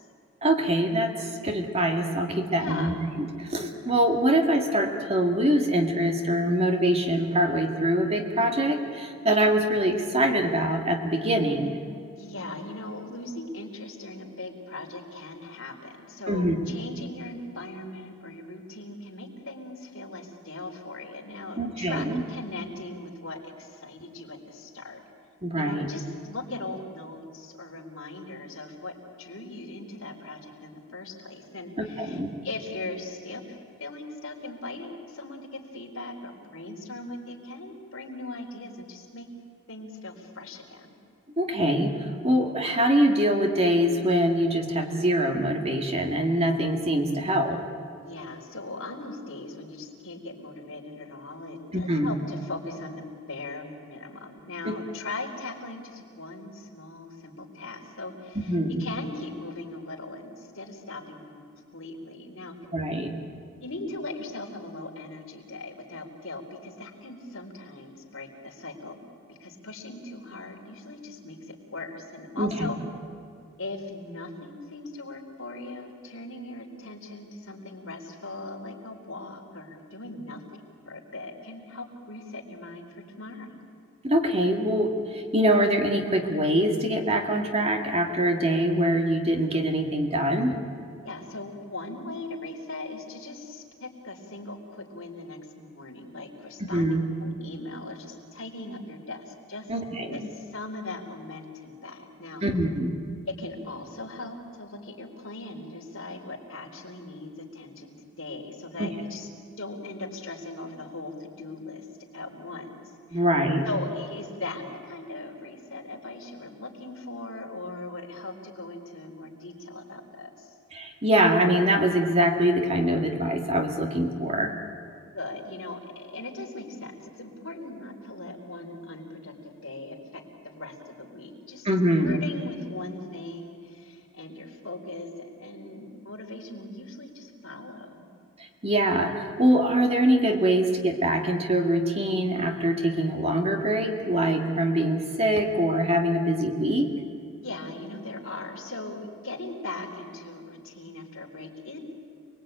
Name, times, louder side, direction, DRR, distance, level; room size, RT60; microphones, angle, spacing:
voice 1, 0.4-11.8 16.3-16.6 21.6-22.2 25.4-25.9 31.8-32.3 41.4-47.6 51.7-52.1 54.6-54.7 58.5-58.9 62.7-63.1 72.4-72.7 84.0-90.6 96.7-97.0 99.7-100.3 102.4-103.0 108.8-108.9 113.1-113.7 120.7-124.5 131.6-132.2 138.4-146.9, right 1 dB, 30° right, 4 dB, 2.1 m, -24 dB
voice 2, 2.6-3.0 12.1-25.0 25.5-39.3 39.7-40.9 48.0-58.5 58.8-62.6 63.6-69.0 69.3-72.8 73.6-83.6 91.0-99.7 100.1-102.4 103.3-109.3 109.6-111.9 112.1-112.7 113.1-113.2 113.6-120.5 125.1-131.7 132.0-138.1 147.4-151.8, left 2 dB, 65° left, 1 dB, 4.1 m, -39 dB
28.5 x 21.0 x 9.1 m, 2.5 s
head